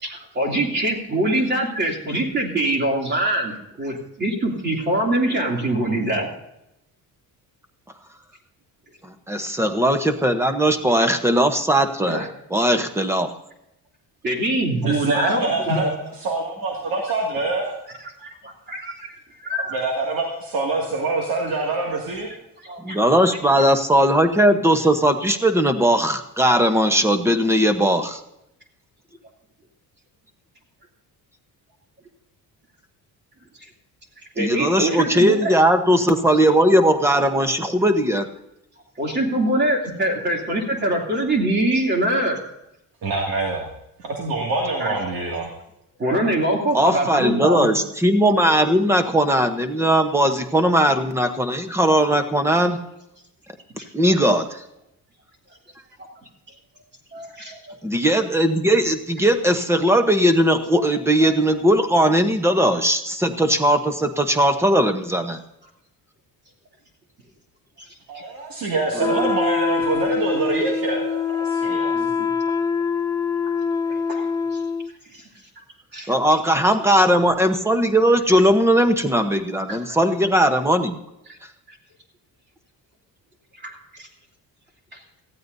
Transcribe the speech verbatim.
حاجی چه گلی زد پرسپولیس به بیرانوند، کسکش تو فیفا هم نمیشه همچین گلی زد. استقلال که فعلا داشت با اختلاف صدره، با اختلاف. ببین گونه رو سالون با اختلاف صدره؟ بالاخره وقت سال استقلال به سر جعبه رسید؟ داداش بعد از سالها که دو سه سال پیش بدون باخ قهرمان شد، بدون یه باخ. دیگه داداش اوکیه دیگه، هر دو سه سال یه بار یه بار قهرمانشی خوبه دیگه. خوشتیم تو گل پرسپولیس به تراکتور رو دیدی یا نه؟ نه نه حتی دنبال نمیدونم دیگه گل نگاه کن. آفرین داداش، تیم رو محروم نکنن، نمیدونم بازیکن رو محروم نکنن، این کارا رو نکنن میگاد دیگه. دیگه دیگه استقلال به یه دونه قو... به یه دونه گل قانع نی داداش، سه تا چهار تا سه تا چهار تا داره میزنه. دیگه استقلال باید گلدن دو هزار و یک آقا هم قهرمان امسال دیگه داداش جلومون رو نمیتونن بگیرن، امسال دیگه قهرمانیم.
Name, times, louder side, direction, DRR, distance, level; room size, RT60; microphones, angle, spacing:
voice 1, 0.0-6.3 12.1-12.3 14.2-15.9 18.0-19.1 19.4-19.7 22.6-23.0 34.3-35.5 39.0-42.4 44.8-44.9 46.0-47.8 53.8-53.9 57.1-57.7 61.2-61.3 67.8-67.9 68.1-68.2 68.9-69.4 71.9-72.3 73.9-74.6 75.1-75.3 75.9-76.1 79.7-80.0 81.3-81.4 81.7-81.8 83.6-84.1 84.9-85.0, right 1 dB, 30° right, 0 dB, 2.9 m, -24 dB
voice 2, 9.0-12.2 12.5-13.3 22.8-28.2 34.4-38.3 46.7-52.8 53.9-54.6 57.8-65.4 76.1-81.0, right 1 dB, 5° right, 7 dB, 1.0 m, -19 dB
voice 3, 14.8-15.8 16.2-17.8 19.7-22.3 43.0-43.6 44.0-45.5 68.1-71.9, right 3 dB, 65° right, -2 dB, 2.3 m, -25 dB
Wind instrument woodwind instrument, 69.0-74.9, left 5 dB, 10° left, 0.4 m, -24 dB
19.0 x 15.0 x 2.7 m, 0.85 s
cardioid pair, 170°, 37 cm